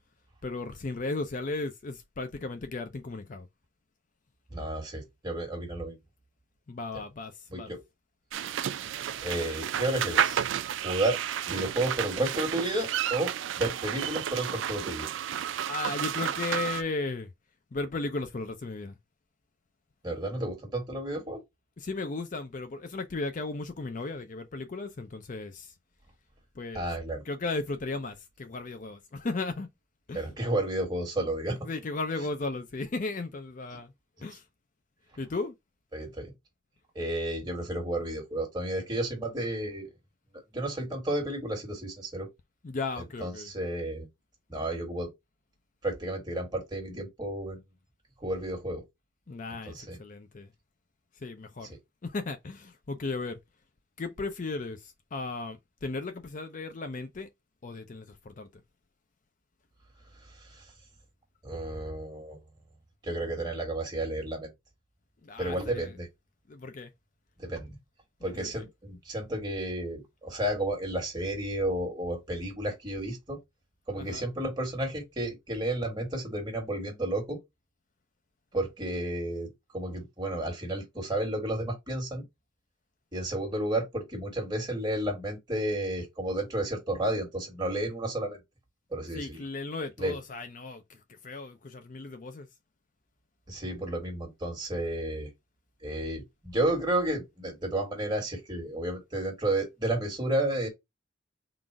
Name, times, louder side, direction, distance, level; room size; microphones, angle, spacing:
voice 1, 0.4-3.5 6.7-7.7 15.7-17.3 17.7-19.0 21.8-25.7 26.6-26.9 27.3-29.7 30.1-30.2 31.6-33.9 34.2-34.4 35.2-35.5 42.6-43.5 49.3-50.5 51.2-51.7 52.0-53.4 54.0-57.3 57.6-58.5 65.2-65.9 66.5-66.9 68.2-68.5 74.0-74.2 89.1-92.5, left 3 dB, 40° left, 0.5 m, -35 dB
voice 2, 4.5-6.0 6.9-7.0 7.5-7.8 9.2-10.5 10.8-11.2 11.5-15.1 20.0-21.4 26.7-27.2 30.1-31.7 35.9-36.3 36.9-39.9 40.5-42.3 43.2-44.1 44.5-45.1 45.8-47.6 48.2-48.8 49.7-50.0 60.3-60.6 61.4-62.4 63.0-64.5 65.4-66.1 67.4-67.8 68.2-73.4 73.9-77.4 78.5-82.2 83.1-88.4 88.9-89.4 90.0-90.2 93.5-95.3 95.8-100.7, right 1 dB, 20° right, 1.7 m, -32 dB
Rain in the Rainforest with Riflebird, 8.3-16.8, right 10 dB, 70° right, 0.3 m, -31 dB
3.8 x 2.5 x 4.6 m
head